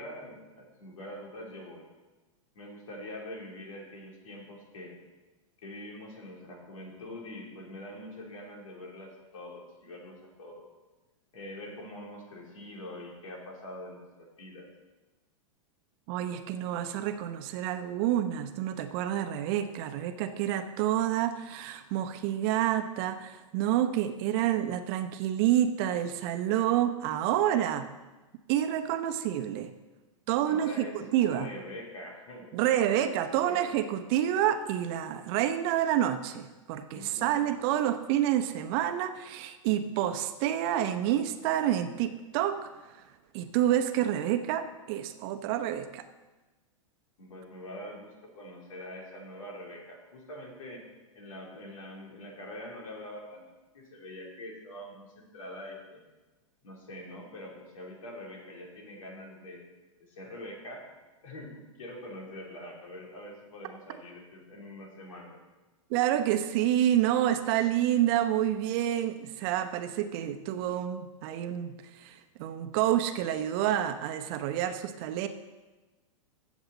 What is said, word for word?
Sin lugar a dudas, yo me gustaría revivir aquellos tiempos que, que vivimos en nuestra juventud y pues me dan muchas ganas de verlas a todos y verlos a todos, eh, ver cómo hemos crecido y qué ha pasado en nuestras vidas. Oye, es que no vas a reconocer algunas. Tú no te acuerdas de Rebeca. Rebeca que era toda mojigata, ¿no? Que era la tranquilita del salón. Ahora, irreconocible. Toda una ejecutiva. Rebeca. Rebeca, toda una ejecutiva y la reina de la noche. Porque sale todos los fines de semana y postea en Instagram, en TikTok. Y tú ves que Rebeca es otra Rebeca. Pues me va a dar gusto conocer a esa nueva Rebeca. Justamente en la, en la, en la carrera no le hablaba tanto, que se veía que estaba muy centrada y que, no sé, ¿no? Pero pues si ahorita Rebeca ya tiene ganas de, de ser Rebeca, quiero conocerla, a ver, a ver si podemos salir en una semana. Claro que sí, no, está linda, muy bien. O sea, parece que tuvo un, ahí un, un coach que le ayudó a, a desarrollar sus talentos.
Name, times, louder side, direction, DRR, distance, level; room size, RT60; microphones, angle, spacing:
voice 1, 0.0-1.8 2.5-4.9 5.6-10.7 11.3-14.7 30.4-30.9 31.2-33.7 36.9-37.5 47.2-50.8 51.1-53.4 53.7-56.0 56.6-59.6 60.0-60.8 61.2-65.4, left 1 dB, 75° left, -1 dB, 3.4 m, -44 dB
voice 2, 16.1-27.9 28.5-29.7 30.3-31.5 32.5-42.6 43.3-46.0 65.9-71.7 72.0-72.1 72.4-75.3, right 11 dB, 45° right, 8 dB, 0.9 m, -28 dB
15.5 x 7.3 x 4.1 m, 1.2 s
hypercardioid pair, 120°, 17 cm